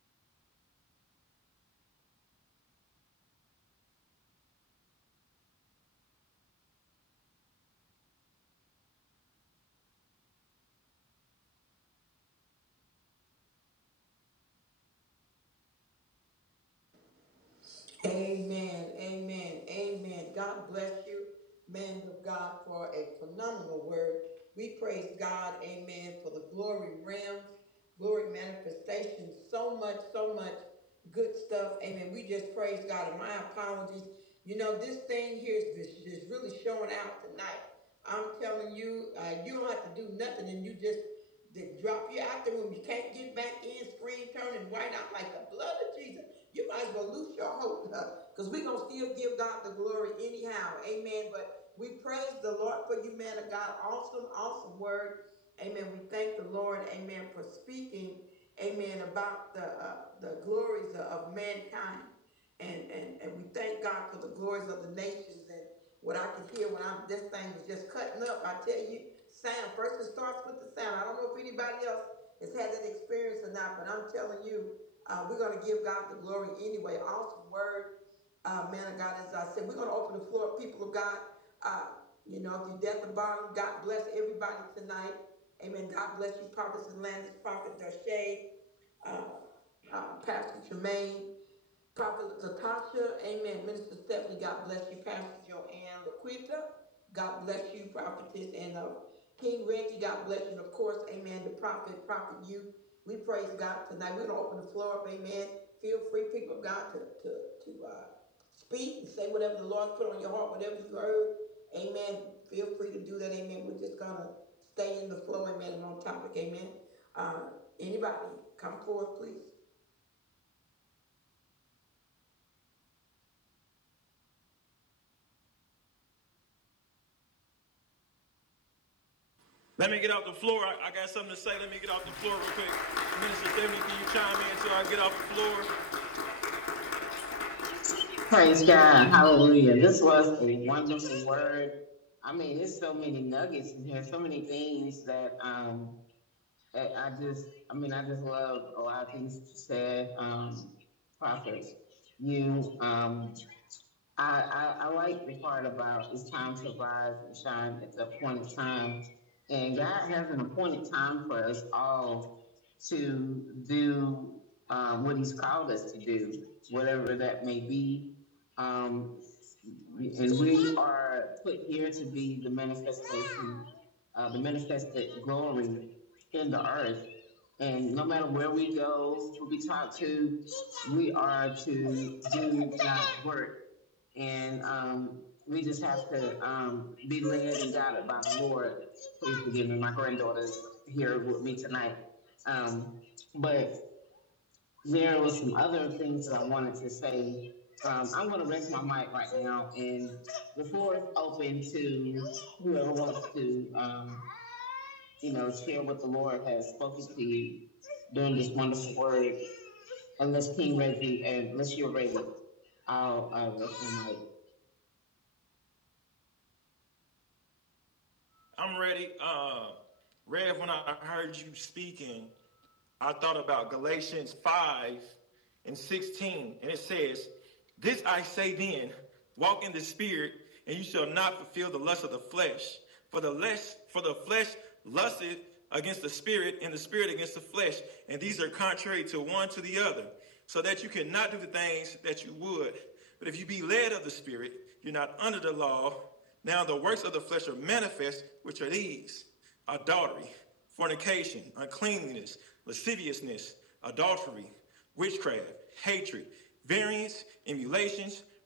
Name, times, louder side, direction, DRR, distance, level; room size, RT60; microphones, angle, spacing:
voice 1, 17.6-21.3 21.7-24.2 24.5-27.5 28.0-30.6 31.1-34.1 34.4-37.7 38.0-41.0 41.5-46.2 46.5-51.5 51.8-55.1 55.6-58.2 58.6-62.1 62.6-65.6 66.0-69.0 69.3-72.1 72.4-74.7 75.1-77.8 78.4-81.3 81.6-81.9 82.3-85.2 85.6-88.4 89.0-89.4 89.8-91.3 92.0-96.7 97.1-99.0 99.4-102.7 103.1-105.5 105.8-108.1 108.7-111.3 111.7-114.3 114.8-116.7 117.1-117.5 117.8-119.4, equal, 50° right, 1 dB, 4.1 m, -38 dB
voice 2, 129.8-132.7 133.1-135.7 218.6-219.8 220.3-222.3 223.0-225.1 225.6-227.3 227.8-229.0 229.4-230.3 230.7-232.8 233.1-234.5 234.8-235.4 235.7-240.1 240.5-242.8 243.2-244.5 244.8-246.0 246.4-249.2 249.7-250.4 250.8-252.3 252.7-253.5 253.8-254.5 255.0-256.2 256.6-258.2, right 4 dB, 70° right, 7 dB, 1.4 m, -33 dB
Applause, 131.5-139.4, left 3 dB, 60° left, 6.8 m, -36 dB
voice 3, 137.1-141.7 142.2-145.9 146.7-147.4 147.7-149.3 149.7-150.7 151.2-151.6 152.2-153.4 154.2-159.0 159.5-162.2 162.8-164.3 164.7-166.4 166.7-168.0 168.6-169.2 169.6-173.8 174.1-175.8 176.3-177.0 177.6-183.5 184.1-185.1 185.5-191.9 192.4-192.9 193.3-193.7 194.8-197.4 197.8-207.5 207.8-212.2 212.9-214.2, left 3 dB, 80° left, 1 dB, 2.7 m, -30 dB
29.0 x 10.0 x 3.7 m, 0.79 s
head